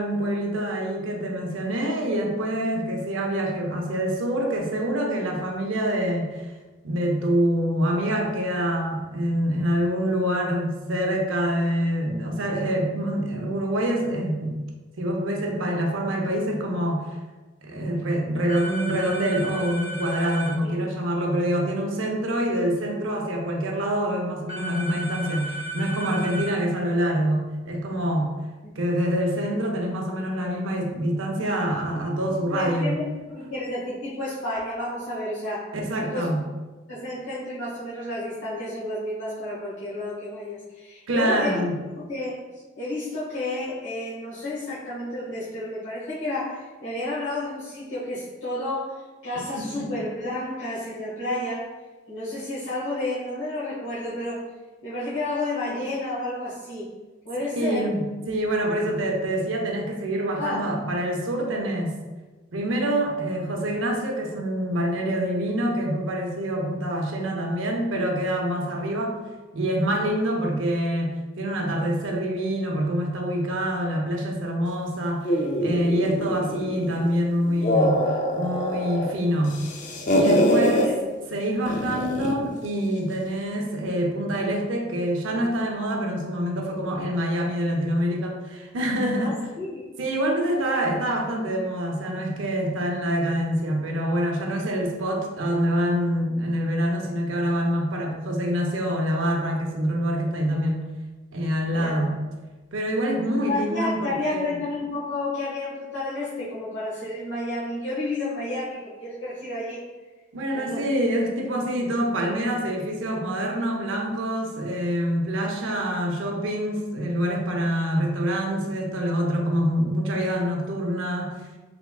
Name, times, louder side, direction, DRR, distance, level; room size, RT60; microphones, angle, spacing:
voice 1, 0.0-6.5 6.8-14.6 15.0-17.1 17.6-28.3 28.8-33.0 35.7-36.4 41.1-41.8 49.6-50.0 57.6-62.0 62.5-69.2 69.5-78.0 78.3-79.6 80.1-80.9 81.3-89.4 90.0-100.8 101.3-102.2 102.7-104.6 110.3-121.4, equal, 80° right, 1 dB, 0.6 m, -26 dB
Electronic Phone Ringer, 18.5-20.6 24.5-26.6, right 1 dB, 30° right, 0.6 m, -34 dB
voice 2, 31.9-35.7 36.0-36.3 36.9-41.6 41.9-42.4 42.8-51.7 52.1-54.4 54.8-56.9 57.2-57.9 60.4-60.7 80.5-81.0 89.2-89.8 101.6-102.1 103.5-109.8 110.5-110.8, left 2 dB, 90° left, -11 dB, 1.1 m, -31 dB
sound 1, 75.2-77.0 77.4-79.1 79.4-80.9 81.7-82.4, equal, 40° left, 0.4 m, -24 dB
3.5 x 3.4 x 2.3 m, 1.2 s
head